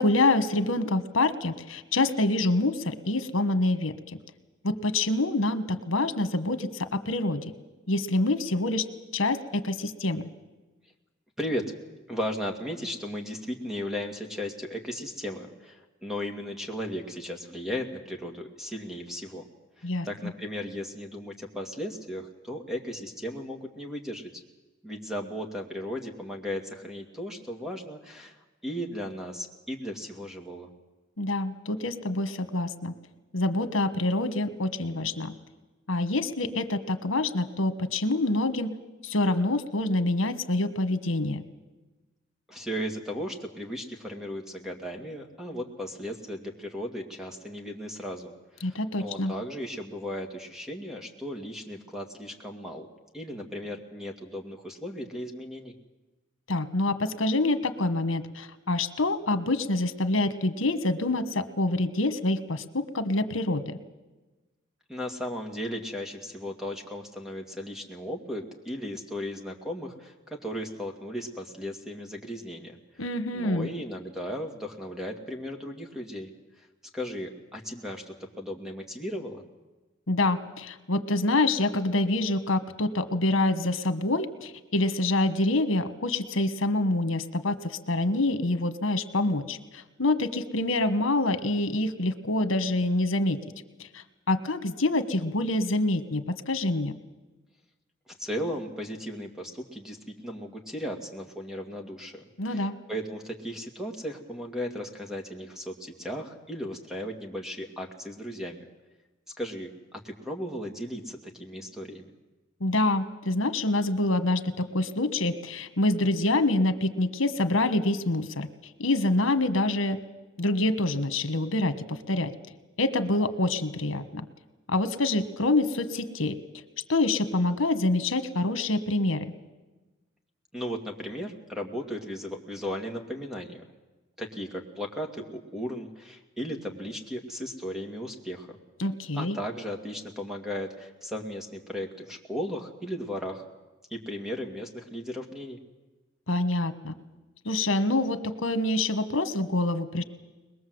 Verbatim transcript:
Гуляю с ребенком в парке, часто вижу мусор и сломанные ветки. Вот почему нам так важно заботиться о природе, если мы всего лишь часть экосистемы? Привет! Важно отметить, что мы действительно являемся частью экосистемы, но именно человек сейчас влияет на природу сильнее всего. Так, Ясно. например, если не думать о последствиях, то экосистемы могут не выдержать. Ведь забота о природе помогает сохранить то, что важно и для нас, и для всего живого. Да, тут я с тобой согласна. Забота о природе очень важна. А если это так важно, то почему многим все равно сложно менять свое поведение? Все из-за того, что привычки формируются годами, а вот последствия для природы часто не видны сразу. Это Но точно. также еще бывает ощущение, что личный вклад слишком мал. Или, например, нет удобных условий для изменений. Так, ну а подскажи мне такой момент. А что обычно заставляет людей задуматься о вреде своих поступков для природы? На самом деле, чаще всего толчком становится личный опыт или истории знакомых, которые столкнулись с последствиями загрязнения. Но Угу. и иногда вдохновляет пример других людей. Скажи, а тебя что-то подобное мотивировало? Да, вот ты знаешь, я когда вижу, как кто-то убирает за собой или сажает деревья, хочется и самому не оставаться в стороне и вот, знаешь, помочь. Но таких примеров мало, и их легко даже не заметить. А как сделать их более заметнее? Подскажи мне. В целом, позитивные поступки действительно могут теряться на фоне равнодушия. Ну да. Поэтому в таких ситуациях помогает рассказать о них в соцсетях или устраивать небольшие акции с друзьями. Скажи, а ты пробовала делиться такими историями? Да, ты знаешь, у нас был однажды такой случай. Мы с друзьями на пикнике собрали весь мусор. И за нами даже другие тоже начали убирать и повторять. Это было очень приятно. А вот скажи, кроме соцсетей, что еще помогает замечать хорошие примеры? Ну вот, например, работают визу- визуальные напоминания, такие как плакаты у урн или таблички с историями успеха. А Окей. также отлично помогают совместные проекты в школах или дворах и примеры местных лидеров мнений. Понятно. Слушай, ну вот такой мне еще вопрос в голову пришел.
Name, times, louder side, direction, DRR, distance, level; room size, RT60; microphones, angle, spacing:
voice 1, 0.0-3.9 4.6-7.4 7.9-8.8 9.1-10.2 19.8-20.1 31.2-32.9 33.3-35.3 35.9-38.7 39.0-41.4 48.6-49.3 56.5-63.8 73.0-73.7 80.1-93.4 93.9-96.9 102.4-102.7 112.6-118.5 118.8-120.0 120.4-122.3 122.8-124.2 124.7-126.4 126.9-129.3 138.8-139.4 146.3-146.9 147.4-150.0, left 2 dB, 85° left, 10 dB, 1.5 m, -26 dB
voice 2, 12.1-19.5 19.8-24.4 24.8-28.4 28.6-30.7 42.5-52.9 53.1-55.7 64.9-73.0 73.3-76.3 76.6-76.7 76.9-79.4 98.2-108.7 109.4-112.1 130.5-133.7 134.2-138.6 139.1-143.4 143.9-145.6, equal, ahead, 3 dB, 2.2 m, -36 dB
22.0 x 21.0 x 7.9 m, 1.2 s
head